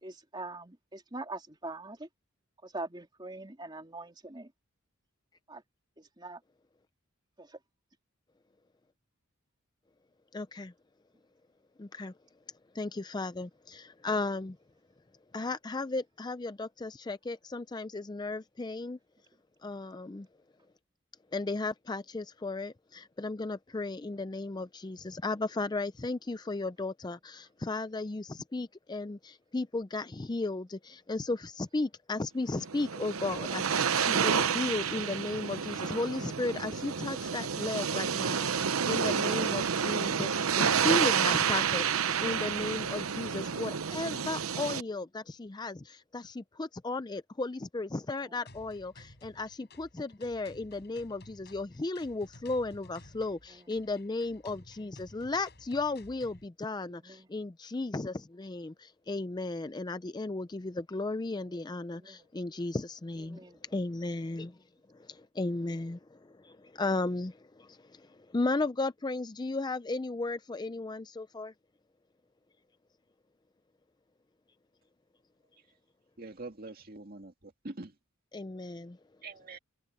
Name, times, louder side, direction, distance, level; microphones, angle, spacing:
voice 1, 0.0-2.1 2.6-4.5 5.5-5.6 6.0-6.4 7.4-7.6 36.2-36.3 48.2-48.4 53.5-53.7 56.9-57.3 59.6-59.7 61.5-61.6 61.9-62.3 63.2-63.6, right 2 dB, 20° right, 3.3 m, -44 dB
voice 2, 10.3-10.7 11.8-12.1 12.8-14.5 15.3-19.0 19.6-20.2 21.3-29.2 29.5-45.8 46.1-57.0 57.3-58.7 59.1-63.4 63.7-64.5 65.4-66.0 66.8-67.3 68.3-71.5 78.3-78.9, left 3 dB, 20° left, 0.4 m, -35 dB
sound 1, 32.6-44.8, right 7 dB, 85° right, 0.8 m, -29 dB
sound 2, 48.5-56.5, left 1 dB, 50° left, 7.9 m, -54 dB
voice 3, 76.2-78.0 79.2-79.6, right 2 dB, 45° right, 2.2 m, -44 dB
head